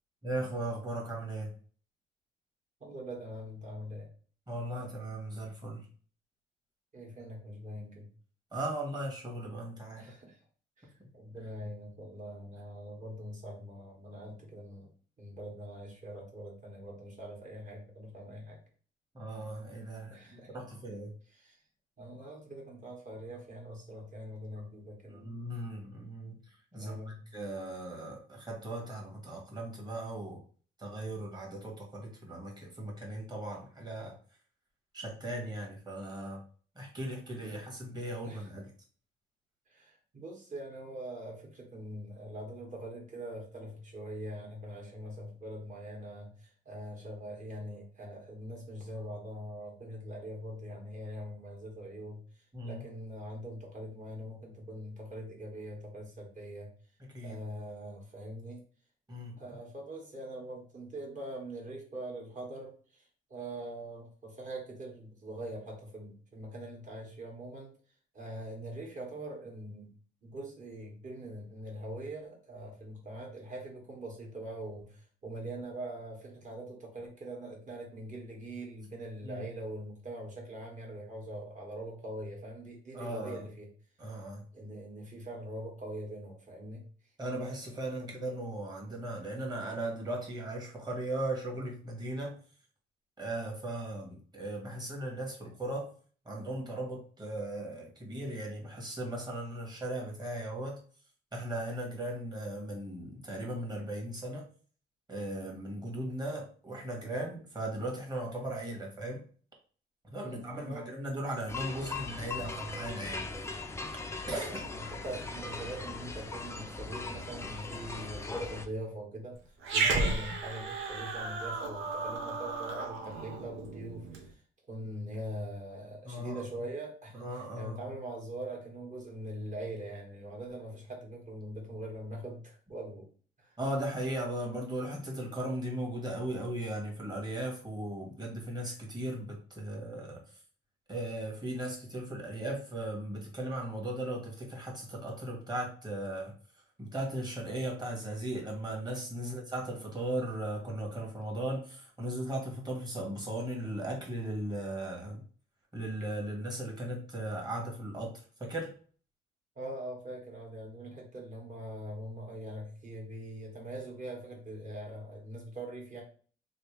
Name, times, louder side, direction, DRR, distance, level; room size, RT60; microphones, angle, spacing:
voice 1, 0.2-1.5 4.5-5.9 8.5-10.1 19.1-21.1 25.1-26.4 26.7-30.4 30.8-34.1 34.9-36.4 36.7-38.7 52.5-52.8 57.1-57.4 59.1-59.6 79.2-79.5 82.9-83.5 84.0-84.4 87.2-92.4 93.2-95.9 96.2-100.8 101.3-104.5 105.1-109.2 110.1-114.0 114.3-114.6 119.8-120.0 126.0-126.4 127.1-127.9 133.6-140.4 140.9-146.3 146.8-155.2 155.7-158.7, right 1 dB, 20° right, -1 dB, 1.4 m, -37 dB
voice 2, 2.8-4.1 6.9-8.1 10.0-10.3 10.8-14.9 15.2-18.6 20.1-20.7 21.3-21.6 22.0-25.3 26.8-27.2 37.4-37.6 38.2-38.5 39.7-52.2 52.6-56.7 57.2-58.6 59.4-63.0 63.3-67.7 68.1-69.9 70.2-83.7 84.5-86.9 110.2-110.9 114.4-119.4 119.7-124.4 124.7-133.1 133.4-133.6 149.2-149.4 159.5-166.0, right 1 dB, 40° right, -1 dB, 1.6 m, -43 dB
sound 1, 111.5-118.7, left 3 dB, 15° left, 0.4 m, -39 dB
Growling, 119.6-124.3, right 3 dB, 75° right, 0.8 m, -33 dB
3.3 x 2.7 x 3.2 m, 0.42 s
cardioid pair, 90°, 20 cm